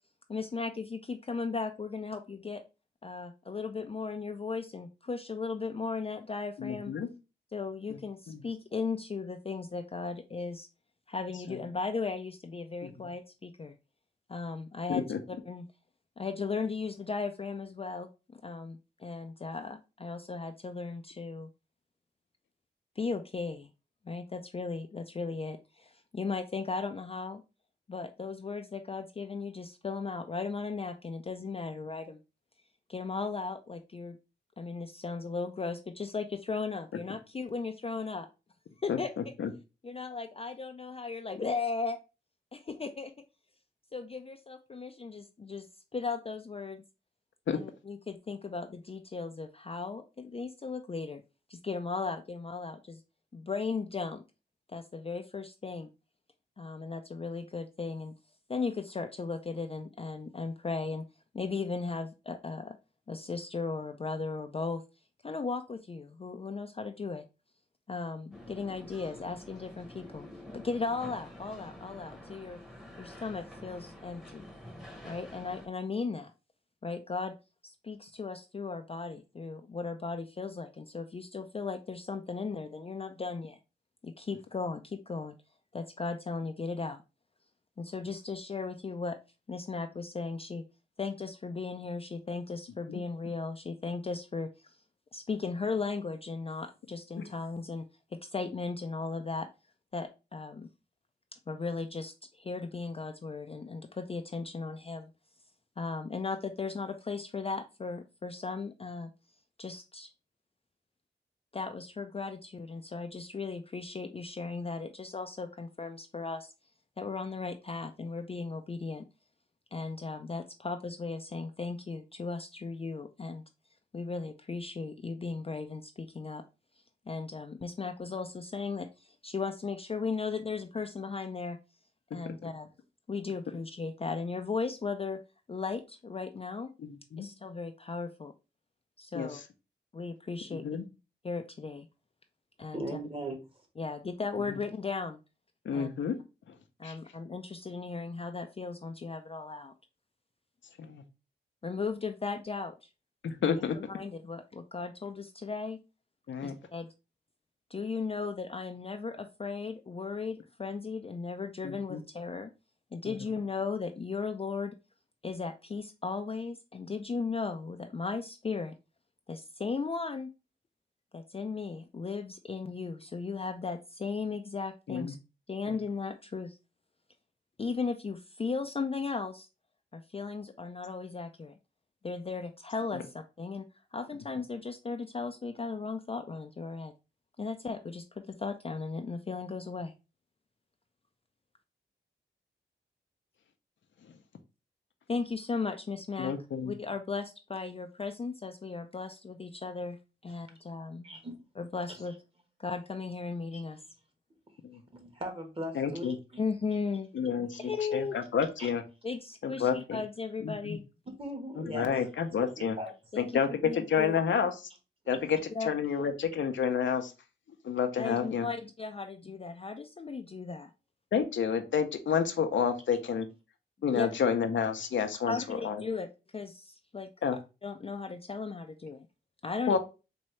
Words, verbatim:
Miss Mac, if you keep coming back, we're going to help you get uh, a little bit more in your voice and push a little bit more in that diaphragm, mm-hmm. so you can speak into the things that God is having you do. And by the way, I used to be a very quiet speaker. Um, I had to learn. I had to learn to use the diaphragm as well, um, and uh, I also had to learn to be okay. Right? That's really that's really it. You might think, I don't know how, but those words that God's given you, just spill them out. Write them on a napkin. It doesn't matter. Write them. Get them all out like you're. I mean, this sounds a little gross, but just like you're throwing up. You're not cute when you're throwing up. You're not like, I don't know how. You're like, bleh. So give yourself permission. Just just spit out those words. And you could think about the details of how it needs to look later. Just get them all out. Get them all out. Just brain dump. That's the very first thing. Um, and that's a really good thing. And then you could start to look at it and, and, and pray, and maybe even have a, a, a sister or a brother or both kind of walk with you who, who knows how to do it. Um, getting ideas, asking different people. But get it all out, all out, all out till your, your stomach feels empty, right? And I, and I mean that, right? God speaks to us through our body, through what our body feels like. And so if you still feel like there's something in there, then you're not done yet. You keep going, keep going. That's God telling you, get it out. And so just to share with you what Miss Mac was saying, she thanked us for being here. She thanked us for being real. She thanked us for speaking her language and not just in tongues and excitement and all of that, that um, we're really just here to be in God's word and, and to put the attention on him. Um, and not that there's not a place for that for, for some, uh, just that was her gratitude. And so I just really appreciate you sharing that. It just also confirms for us that we're on the right path and we're being obedient. And um, that's Papa's way of saying thank you to us through you. And we really appreciate you being brave and speaking up. And um, Miss Mac was also saying that she wants to make sure we know that there's a person behind there. And uh, we do appreciate that. And your voice, whether light right now, mm-hmm. is still very powerful. So yes. we appreciate mm-hmm. you hear it today. And um, yeah, get that word written down. Mm-hmm. And, um, I'm interested in hearing how that feels once you have it all out. Sure. Removed of that doubt. Be reminded what, what God told us today. Right. He said, do you know that I am never afraid, worried, frenzied, and never driven mm-hmm. with terror? And did mm-hmm. you know that your Lord is at peace always? And did you know that my spirit, the same one that's in me, lives in you? So you have that same exact thing. Mm-hmm. Stand in that truth. Even if you feel something else, our feelings are not always accurate. They're there to tell us something, and oftentimes they're just there to tell us we got a wrong thought running through our head. And that's it. We just put the thought down in it, and the feeling goes away. Thank you so much, Miss Mac. Okay. We are blessed by your presence as we are blessed with each other, and um, we're blessed with God coming here and meeting us. Have a blessed week. Mm-hmm. Yes, God bless you. Big squishy hugs, everybody. All right, God bless you. Thank don't forget to join the house. Don't forget to yeah. turn in your red ticket and join the house. We'd love to I have, have you. I have no idea how to do that. How does somebody do that? They do it. They do. Once we're off, they can, you know, yeah. join the house. Yes, once how we're off. How do they do it? Because, like, oh. I don't know how to tell them how to do it. I don't well, know.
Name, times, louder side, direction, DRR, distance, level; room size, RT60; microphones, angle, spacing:
voice 1, 0.3-2.6 3.0-6.9 7.5-10.7 11.1-13.8 14.3-15.7 16.2-21.5 23.0-23.7 24.1-27.4 27.9-32.2 32.9-34.2 34.6-38.3 38.8-39.1 39.8-42.0 42.5-43.1 43.9-45.7 45.9-46.8 47.5-51.2 51.5-53.0 53.3-54.2 54.7-55.9 56.6-58.1 58.5-61.0 61.3-62.8 63.1-64.8 65.2-67.2 67.9-70.3 70.5-72.6 72.9-74.4 75.0-76.3 76.8-77.4 77.6-83.6 84.0-85.4 85.7-87.0 87.8-89.2 89.5-90.6 91.0-94.8 95.1-97.8 98.1-99.5 99.9-100.7 101.3-105.1 105.8-109.1 109.6-110.1 111.5-116.5 117.0-119.0 119.7-123.4 123.9-126.4 127.1-131.6 132.1-132.7 133.1-135.2 135.5-136.7 137.2-138.3 139.0-139.4 139.9-140.6 141.2-141.9 142.6-142.8 143.8-145.2 145.7-145.9 146.8-149.7 151.6-152.9 153.5-155.8 156.4-156.9 157.7-162.5 162.9-164.8 165.2-168.7 169.3-170.3 171.1-175.2 175.5-176.6 177.6-179.5 179.9-181.5 182.0-186.9 187.4-189.9 195.1-196.3 196.6-201.1 201.6-202.1 202.6-203.8 206.4-207.1 207.7-208.2 209.0-210.8 213.1-214.2 215.5-215.7 218.0-220.7 223.9-224.1 225.3-226.1 226.3-227.1 227.6-229.1 229.4-229.8, left 4 dB, 30° left, 6 dB, 0.4 m, -36 dB
voice 2, 6.6-7.1 8.3-8.4 12.8-12.9 14.9-15.2 38.9-39.0 39.4-39.5 47.5-47.6 92.9-93.0 132.3-132.4 136.8-137.3 139.1-139.3 140.5-140.8 145.7-146.2 146.8-147.0 150.8-151.0 153.2-153.8 156.3-156.5 161.6-162.0 163.0-163.1 174.9-175.1 196.2-196.7 204.7-204.8 205.8-206.1 207.1-207.6 207.9-208.8 209.4-210.0 210.4-210.8 211.6-212.8 213.2-214.5 215.1-217.1 217.6-218.5 221.1-223.3 223.8-225.8 227.2-227.4 229.7-229.8, left 7 dB, 80° left, 7 dB, 0.5 m, -29 dB
sound 1, 68.3-75.7, left 1 dB, 5° right, 1.0 m, -48 dB
voice 3, 142.7-143.4 201.0-201.4 201.9-202.0 204.9-206.4 207.4-207.7 208.6-208.7 211.2-212.1 212.6-212.9, right 1 dB, 30° right, 4 dB, 1.2 m, -39 dB
4.2 x 2.7 x 3.1 m, 0.29 s
cardioid pair, 70°, 19 cm